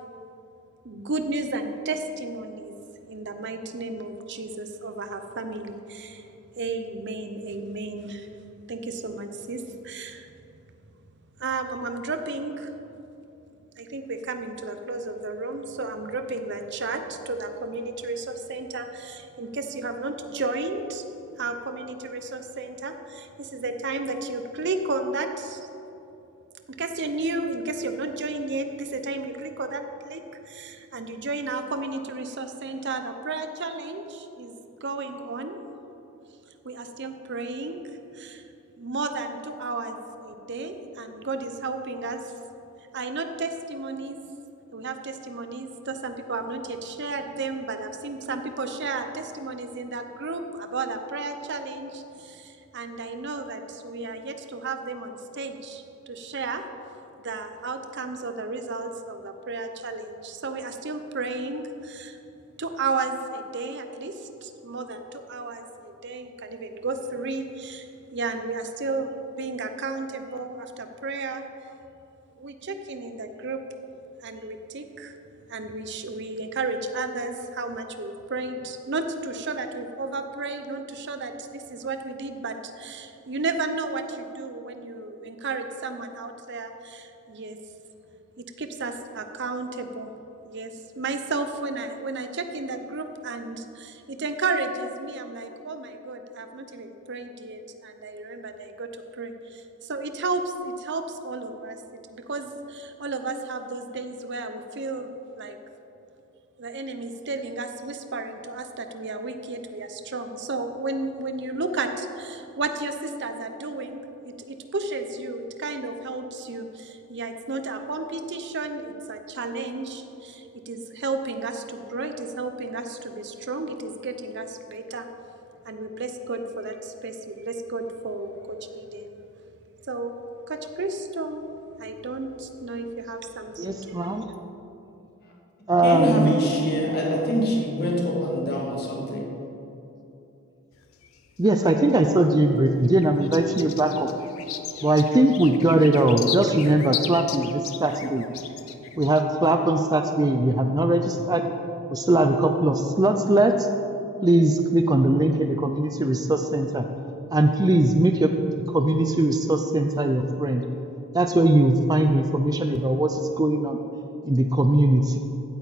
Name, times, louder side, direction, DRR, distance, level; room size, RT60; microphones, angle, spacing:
voice 1, 0.8-2.7 3.1-6.3 6.6-8.3 8.7-10.3 11.4-12.7 13.8-21.0 21.4-25.6 26.8-35.6 36.6-37.8 38.1-38.4 38.8-42.3 42.9-44.2 44.7-56.6 57.2-62.2 62.6-71.5 72.4-73.6 74.2-75.2 75.5-87.6 88.4-90.1 90.4-101.8 102.1-105.6 106.6-125.1 125.6-129.2 129.9-130.1 130.5-131.4 131.8-134.3, right 3 dB, 50° right, 7 dB, 0.8 m, -33 dB
voice 2, 133.6-134.2 135.7-136.3 141.4-144.1 144.8-148.2 149.0-151.4 151.9-153.5 154.2-156.8 157.3-158.3 158.7-160.6 161.1-163.8 164.2-165.2, right 1 dB, 15° right, 6 dB, 0.5 m, -20 dB
voice 3, 135.8-139.2, equal, 45° left, -2 dB, 2.0 m, -25 dB
sound 1, 140.7-142.2 142.6-149.2, left 11 dB, 65° left, 0.6 m, -35 dB
15.5 x 9.0 x 4.1 m, 2.8 s
head